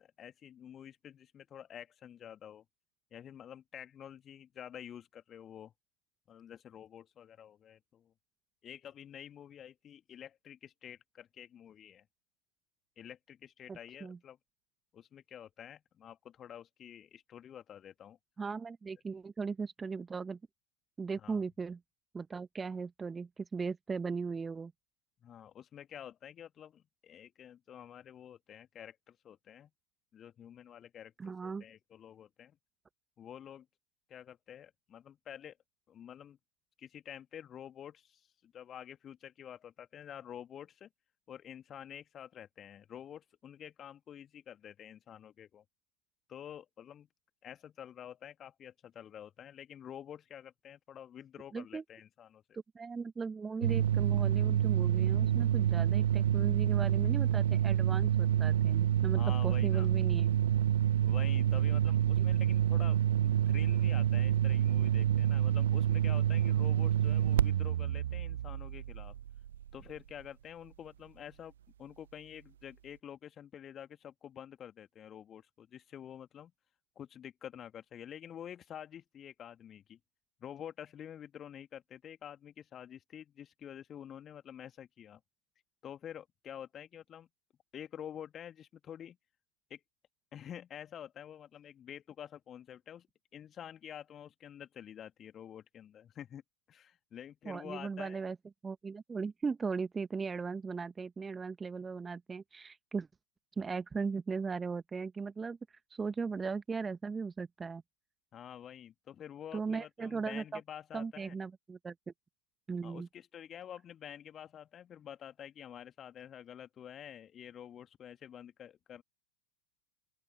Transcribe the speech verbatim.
ऐसी मूवीज पे जिसमें थोड़ा एक्शन ज्यादा हो, या फिर मतलब टेक्नोलॉजी ज्यादा यूज कर रहे हो वो, मतलब जैसे रोबोट्स वगैरह हो गए। तो एक अभी नई मूवी आई थी इलेक्ट्रिक स्टेट करके, एक मूवी है इलेक्ट्रिक स्टेट आई है, अच्छा। मतलब उसमें क्या होता है, मैं आपको थोड़ा उसकी स्टोरी बता देता हूँ। हाँ मैंने देखी नहीं, थोड़ी सी स्टोरी बताओ अगर, हाँ देखूंगी फिर। बताओ क्या है स्टोरी, किस बेस पे बनी हुई है वो। हाँ, उसमें क्या होता है कि मतलब एक जो हमारे वो होते हैं कैरेक्टर्स होते हैं, जो ह्यूमन वाले कैरेक्टर्स हाँ। होते हैं, एक दो लोग होते हैं, वो लोग क्या करते हैं, मतलब पहले, मतलब किसी टाइम पे रोबोट्स, जब आगे फ्यूचर की बात बताते हैं जहाँ रोबोट्स और इंसान एक साथ रहते हैं, रोबोट्स उनके काम को इजी कर देते हैं इंसानों के को। तो मतलब ऐसा चल रहा होता है, काफी अच्छा चल रहा होता है, लेकिन रोबोट्स क्या करते हैं, थोड़ा विद्रोह कर लेकिन लेते हैं इंसानों से। तुम्हें मतलब मूवी देख हॉलीवुड जो मूवी है उसमें कुछ ज्यादा ही टेक्नोलॉजी के बारे में नहीं बताते हैं, एडवांस बताते हैं जितना मतलब हाँ वही ना, पॉसिबल भी नहीं है। वही तभी मतलब उसमें, लेकिन थोड़ा थ्रिल भी आता है इस तरह की मूवी देखते हैं ना। मतलब उसमें क्या होता है कि रोबोट्स जो है वो विद्रोह कर लेते हैं इंसानों के खिलाफ। तो फिर क्या करते हैं उनको, मतलब ऐसा उनको कहीं एक जग, एक लोकेशन पे ले जाके सबको बंद कर देते हैं रोबोट्स को, जिससे वो मतलब कुछ दिक्कत ना कर सके। लेकिन वो एक साजिश थी एक आदमी की, रोबोट असली में विद्रोह नहीं करते थे, एक आदमी की साजिश थी जिसकी वजह से उन्होंने मतलब ऐसा किया। तो फिर क्या होता है कि मतलब एक रोबोट है जिसमें थोड़ी एक ऐसा होता है वो, मतलब एक बेतुका सा कॉन्सेप्ट है, उस इंसान की आत्मा उसके अंदर चली जाती है रोबोट के अंदर। लेकिन फिर वो हॉलीवुड आता वाले है। वैसे मूवी ना थोड़ी थोड़ी सी इतनी एडवांस बनाते हैं, इतने एडवांस लेवल पे बनाते हैं कि उसमें एक्शन इतने सारे होते हैं कि मतलब सोच में पड़ जाओ कि यार ऐसा भी हो सकता है। हाँ वही तो, फिर वो तो अपनी मैं इसे मतलब थोड़ा सा बहन के कम पास कम आता है। देखना पसंद करती हूँ। हाँ, हम्म। उसकी स्टोरी क्या है, वो अपने बहन के पास आता है, फिर बताता है कि हमारे साथ ऐसा गलत हुआ है, ये रोबोट्स को ऐसे बंद कर, कर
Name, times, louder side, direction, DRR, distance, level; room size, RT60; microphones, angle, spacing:
voice 1, 0.0-2.6 3.1-5.7 6.3-8.1 8.6-12.0 13.0-14.4 14.9-18.2 21.2-21.4 25.2-29.7 30.1-32.6 33.2-33.7 34.1-35.5 35.9-36.4 36.8-40.9 41.3-45.6 46.3-47.1 47.4-52.6 59.1-59.9 61.0-69.2 69.7-71.5 71.8-76.5 77.0-80.0 80.4-85.2 85.8-87.3 87.7-89.2 89.7-89.8 90.3-93.1 93.3-96.4 96.7-98.2 108.3-111.4 112.8-119.0, left 9 dB, 25° left, 2.2 m, -49 dB
voice 2, 13.7-14.2 18.4-20.4 21.0-21.8 22.1-24.7 31.2-31.6 51.5-51.8 52.7-60.4 62.2-62.3 97.4-98.4 98.6-103.1 103.6-105.6 105.9-107.8 109.5-110.6 110.9-112.1 112.7-113.1, right 5 dB, 15° right, 1.4 m, -38 dB
sound 1, 53.6-70.0, right 11 dB, 60° right, 0.3 m, -28 dB
open air
figure-of-eight pair, 90°, 0 cm